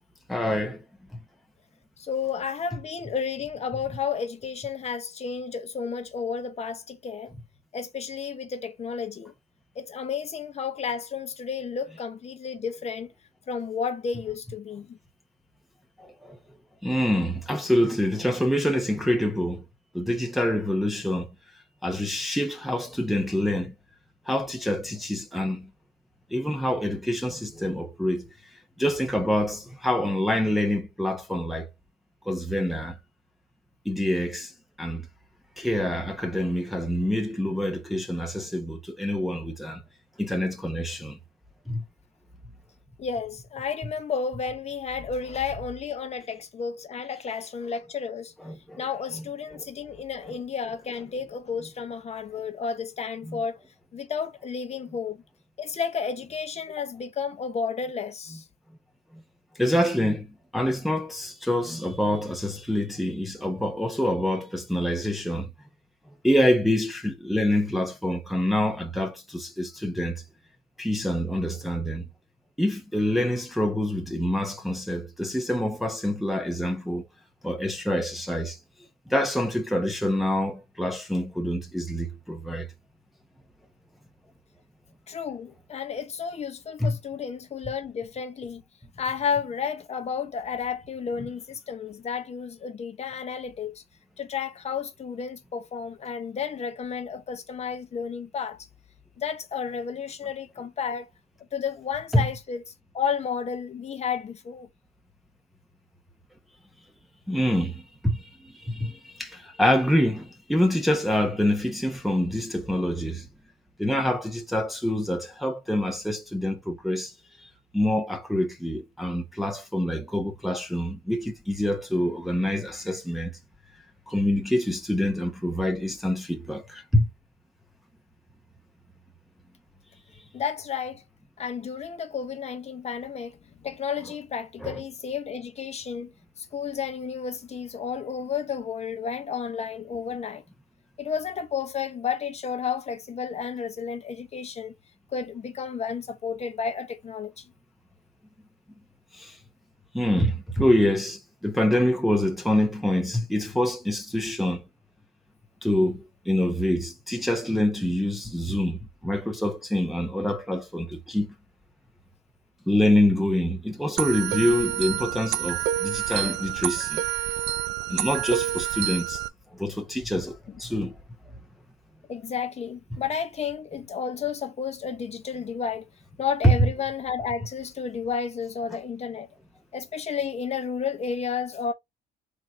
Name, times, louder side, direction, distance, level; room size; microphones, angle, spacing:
voice 1, 0.3-0.8 16.0-16.4 16.8-19.6 19.9-21.3 21.8-23.7 24.3-25.7 26.3-28.3 28.8-31.7 32.3-33.0 33.8-34.5 34.8-35.0 35.6-39.8 40.2-41.2 41.7-41.8 48.5-48.8 49.1-49.2 53.2-53.4 59.1-59.2 59.6-60.3 60.5-65.5 66.2-70.2 70.8-72.0 72.6-77.1 77.4-78.6 79.1-82.7 86.8-87.0 102.1-102.3 107.3-108.2 108.6-113.3 113.8-117.1 117.7-123.4 124.1-127.1 134.6-134.7 149.1-149.4 149.9-154.6 155.6-161.3 162.7-167.0 167.9-169.2 169.5-170.9 172.9-173.0 176.4-176.7, left 1 dB, ahead, 0.9 m, -26 dB
voice 2, 2.0-7.3 7.7-9.3 9.7-13.1 13.5-15.0 43.0-48.3 48.8-53.6 53.9-55.2 55.6-58.4 85.1-88.6 89.0-93.8 94.2-98.6 99.2-101.1 101.5-102.6 102.9-104.7 120.5-120.6 130.3-131.0 131.4-136.1 136.4-140.4 141.0-144.7 145.1-147.4 172.1-175.8 176.2-179.3 179.7-181.7, left 6 dB, 40° left, 1.0 m, -32 dB
sound 1, 164.0-169.3, right 13 dB, 90° right, 0.5 m, -28 dB
4.0 x 2.8 x 4.8 m
cardioid pair, 110°, 17 cm